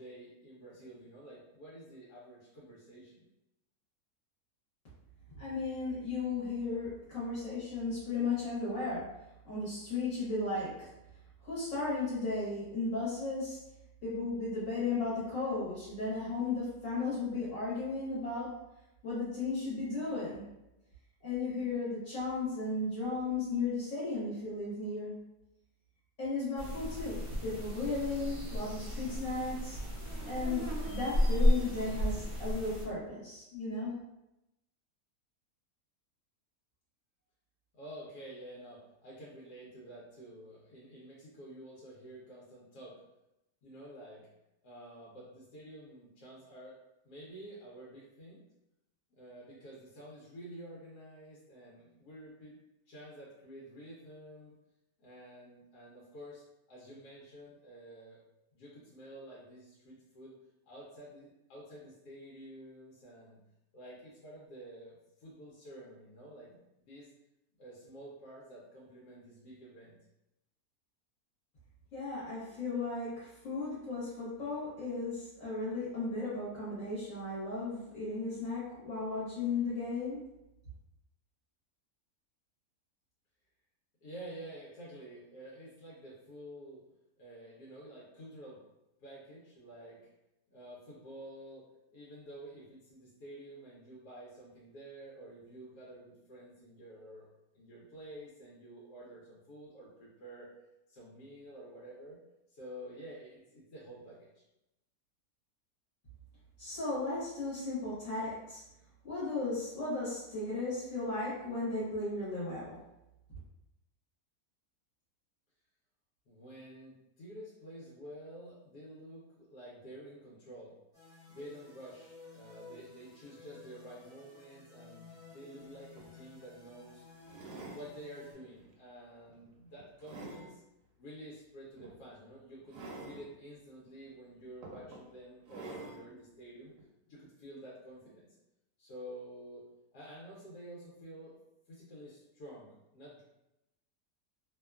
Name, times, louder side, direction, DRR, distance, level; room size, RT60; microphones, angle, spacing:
voice 1, 0.0-3.2 37.7-43.0 43.6-44.3 44.6-46.8 47.0-48.4 49.2-52.6 52.9-54.5 55.0-56.4 56.7-58.2 58.5-60.3 60.7-63.4 63.7-66.6 66.9-67.1 67.6-70.0 84.0-86.8 87.2-88.6 89.0-90.0 90.5-91.6 91.9-97.3 97.5-100.5 100.9-102.2 102.5-104.3 116.3-120.7 121.3-127.0 127.7-130.6 131.0-136.7 137.1-138.4 138.8-139.6 139.9-141.4 141.7-143.2, right 1 dB, 80° left, -6 dB, 1.2 m, -50 dB
voice 2, 5.4-9.0 9.4-10.9 11.4-13.6 14.0-18.5 19.0-20.4 21.2-25.1 26.2-29.8 30.2-33.9 71.9-80.2 106.6-108.6 109.0-112.8, left 3 dB, 60° left, -9 dB, 1.3 m, -35 dB
sound 1, 26.6-32.9, left 1 dB, 60° right, 0.8 m, -32 dB
sound 2, 120.9-128.3, left 4 dB, 5° right, 0.8 m, -55 dB
sound 3, 125.6-125.7 126.0-126.2 127.2-127.8 128.5-128.7 129.3-130.5 131.8-132.0 132.7-133.2 134.1-134.2 134.6-135.0 135.5-136.0 136.8-136.9, right 2 dB, 80° right, 1.1 m, -47 dB
2.9 x 2.1 x 2.3 m, 0.90 s
omnidirectional pair, 1.7 m